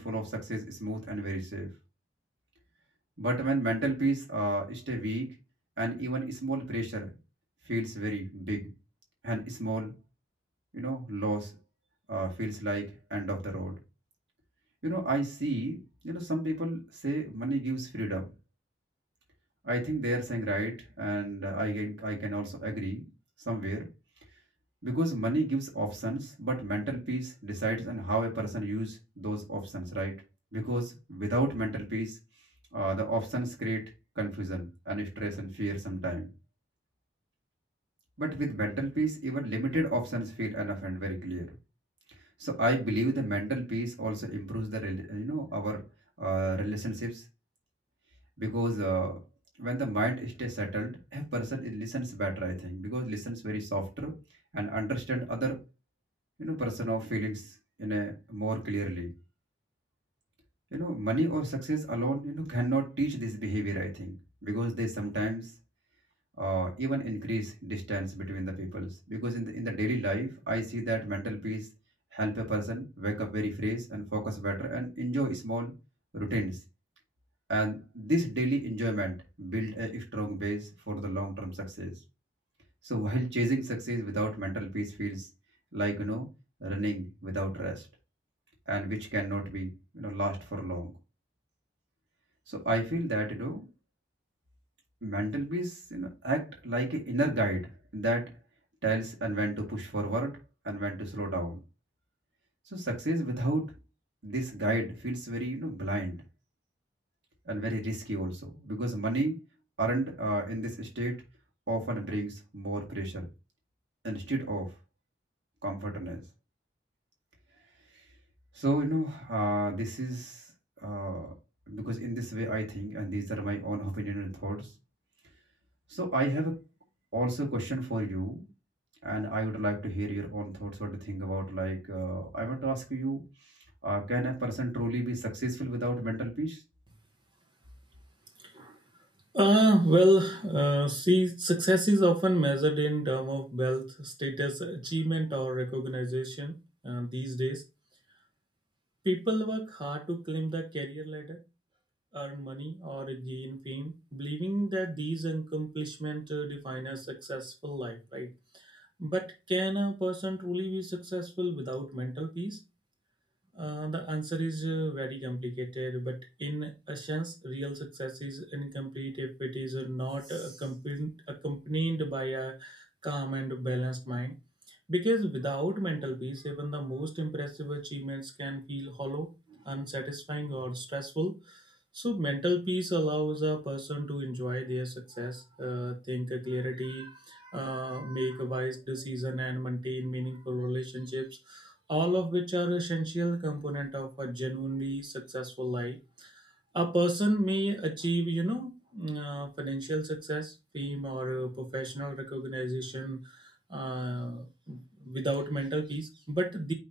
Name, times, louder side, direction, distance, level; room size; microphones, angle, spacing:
voice 1, 0.0-1.7 3.2-5.3 5.8-7.1 7.7-8.7 9.2-9.9 10.7-11.5 12.1-13.7 14.8-15.8 16.0-18.3 19.6-23.0 23.5-23.9 24.8-30.1 30.5-32.2 32.7-33.8 34.2-36.3 38.2-41.5 42.4-45.8 46.2-47.2 48.4-49.2 49.6-54.1 54.5-55.6 56.4-59.1 60.7-64.1 64.4-65.5 66.4-71.7 72.1-75.7 76.1-76.6 77.5-81.9 82.8-85.3 85.7-86.3 86.6-87.8 88.7-90.9 92.5-93.7 95.0-98.3 98.8-100.3 100.6-101.6 102.7-103.6 104.2-106.2 107.5-109.4 109.8-111.2 111.7-113.3 114.0-114.7 115.6-116.2 118.5-120.4 120.8-121.3 121.7-124.7 125.9-126.5 127.1-128.5 129.0-133.2 133.8-136.6, right 1 dB, 80° right, 2.0 m, -32 dB
voice 2, 138.4-138.8 139.3-147.6 149.0-151.4 152.1-158.3 158.5-162.6 163.5-174.3 174.7-181.6 181.9-196.4 196.7-206.7, right 1 dB, 25° right, 1.0 m, -31 dB
9.3 x 3.7 x 2.7 m
head